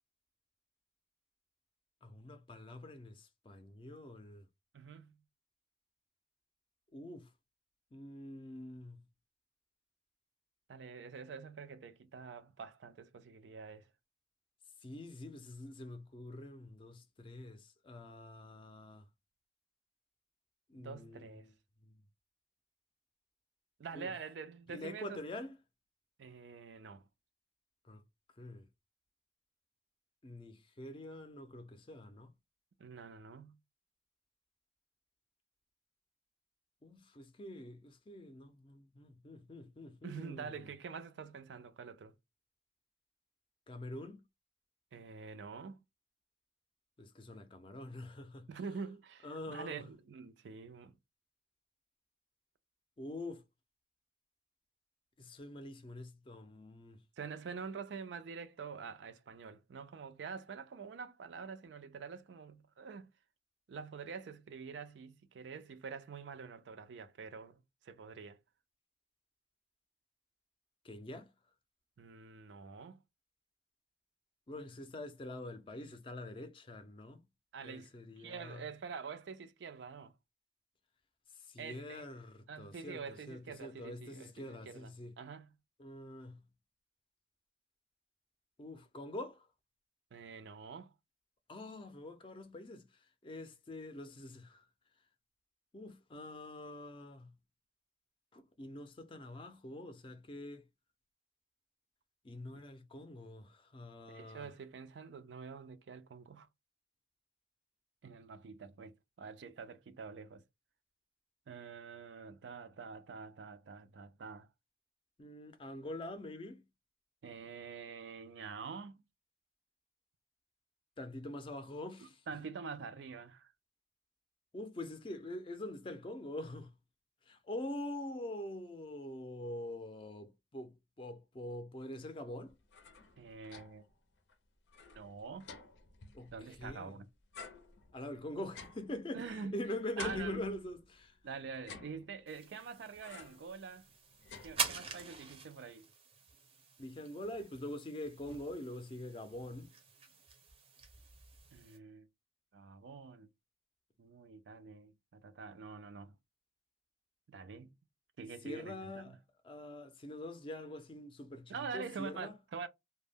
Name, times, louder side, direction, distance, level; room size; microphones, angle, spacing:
voice 1, 2.0-4.5 6.9-7.3 7.9-9.0 14.8-19.0 20.7-21.5 21.8-22.0 24.0-24.1 24.7-25.5 27.9-28.0 28.4-28.7 30.2-32.3 36.8-40.6 43.7-44.2 47.0-48.5 49.2-49.8 53.0-53.4 55.2-57.0 70.8-71.3 74.5-77.2 77.6-78.6 81.5-85.1 85.8-86.4 88.6-89.5 91.5-92.9 93.2-94.6 95.7-97.3 98.3-100.6 102.2-104.5 115.2-116.6 121.0-122.2 124.5-126.7 127.3-132.5 136.1-136.3 136.6-137.0 137.9-139.2 139.5-141.2 146.8-149.7 158.4-159.1 159.4-162.3, left 1 dB, 30° left, 0.4 m, -45 dB
voice 2, 4.7-5.2 10.7-13.9 20.8-21.5 23.8-25.2 26.2-27.1 32.8-33.6 40.0-42.1 44.9-45.8 48.5-51.0 57.2-63.1 63.7-68.4 72.0-73.0 77.5-77.9 78.2-80.1 81.6-82.1 82.5-85.6 90.1-90.9 104.1-106.5 108.0-110.4 111.5-114.5 117.2-119.0 122.0-123.5 133.2-133.8 134.9-135.5 136.3-137.1 139.1-139.6 140.0-140.4 141.2-143.9 144.4-145.9 151.5-152.1 152.5-153.3 154.0-156.2 157.3-157.7 158.2-159.2 161.5-162.7, right 5 dB, 85° right, 0.4 m, -46 dB
sound 1, 132.5-133.9 134.3-134.4 134.7-136.9 137.3-139.6 140.0-141.1 141.5-142.4 143.0-143.5 143.9-145.0, left 4 dB, 85° left, 0.5 m, -52 dB
sound 2, 142.3-151.8, right 5 dB, 30° right, 0.5 m, -45 dB
2.2 x 2.0 x 3.3 m
head